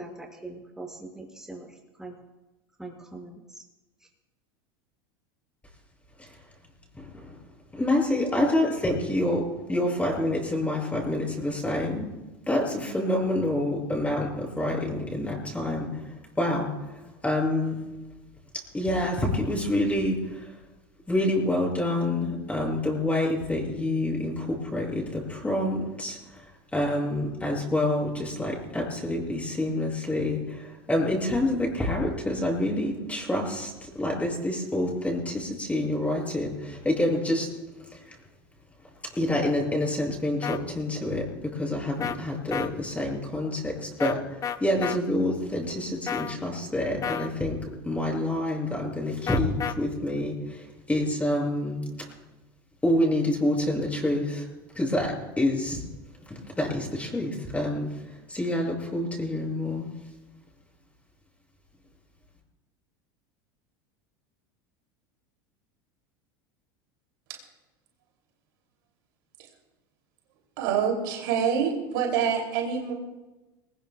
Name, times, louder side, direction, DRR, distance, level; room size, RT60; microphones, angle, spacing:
voice 1, 0.0-2.2 2.8-3.6, right 2 dB, 5° right, -1 dB, 6.1 m, -42 dB
voice 2, 6.9-7.4 7.7-9.4 9.7-12.1 12.5-17.8 18.7-20.6 21.1-37.5 37.8-38.2 39.1-47.6 47.8-51.8 52.8-54.5 54.7-55.8 56.3-59.9, left 1 dB, 10° left, -1 dB, 7.4 m, -27 dB
sound 1, 40.4-40.6 42.0-42.2 42.5-42.7 44.0-44.1 44.4-45.0 46.1-46.4 47.0-47.3 49.3-49.7, left 8 dB, 30° left, 0.7 m, -30 dB
voice 3, 70.6-72.9, right 7 dB, 70° right, 2 dB, 3.1 m, -26 dB
23.0 x 21.0 x 2.4 m, 1.1 s
hypercardioid pair, 90°, 12 cm